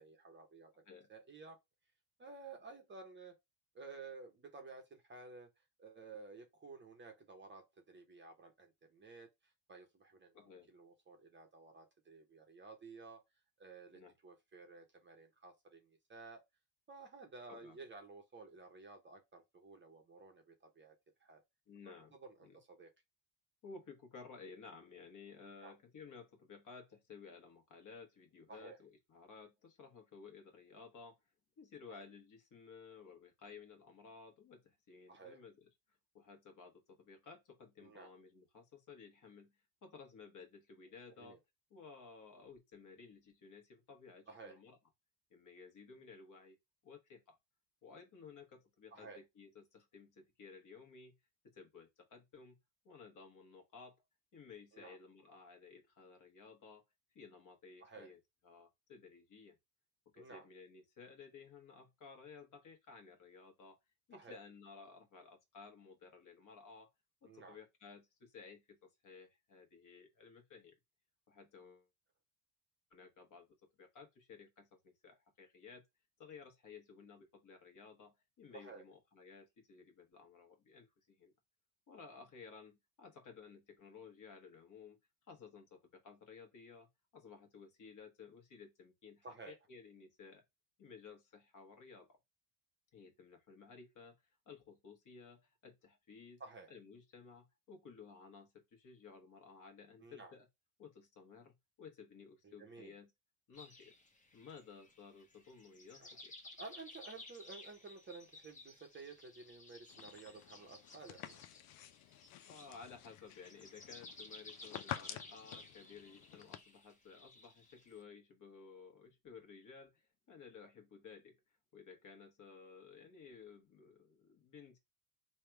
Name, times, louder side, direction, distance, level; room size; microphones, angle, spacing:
voice 1, 0.0-0.8 1.1-1.6 2.2-3.3 3.7-5.5 5.8-10.3 10.7-13.2 13.6-16.4 16.9-20.9 21.2-21.4 22.1-22.9 25.4-25.7 28.5-28.8 31.9-32.0 35.1-35.4 37.8-38.1 41.2-41.4 44.3-44.6 48.9-49.2 54.7-55.0 57.8-58.1 60.1-60.4 64.1-64.4 67.3-67.6 78.5-78.8 89.2-89.5 96.4-96.7 100.0-100.3 102.4-102.9 106.0-106.2 106.6-111.4, right 4 dB, 25° right, 0.9 m, -54 dB
voice 2, 10.3-10.7 13.9-14.1 17.5-17.8 21.7-22.1 22.4-22.6 23.6-31.2 31.6-35.7 36.1-39.5 39.8-41.4 41.7-44.8 45.3-46.6 46.8-47.4 47.8-51.2 51.4-52.6 52.8-54.0 54.3-56.8 57.1-58.2 58.4-59.6 60.1-63.8 64.1-66.9 67.2-70.8 71.3-71.9 72.9-73.5 73.8-75.8 76.2-81.3 81.9-85.0 85.3-90.4 90.8-92.2 92.9-96.4 96.7-100.5 100.8-103.1 103.5-103.9 104.3-106.3 112.5-121.4 121.7-124.8, left 5 dB, 40° left, 1.3 m, -56 dB
sound 1, 103.5-118.0, left 2 dB, 15° left, 0.9 m, -56 dB
sound 2, 109.9-116.6, left 12 dB, 85° left, 0.7 m, -50 dB
3.4 x 2.4 x 4.4 m
cardioid pair, 120°, 48 cm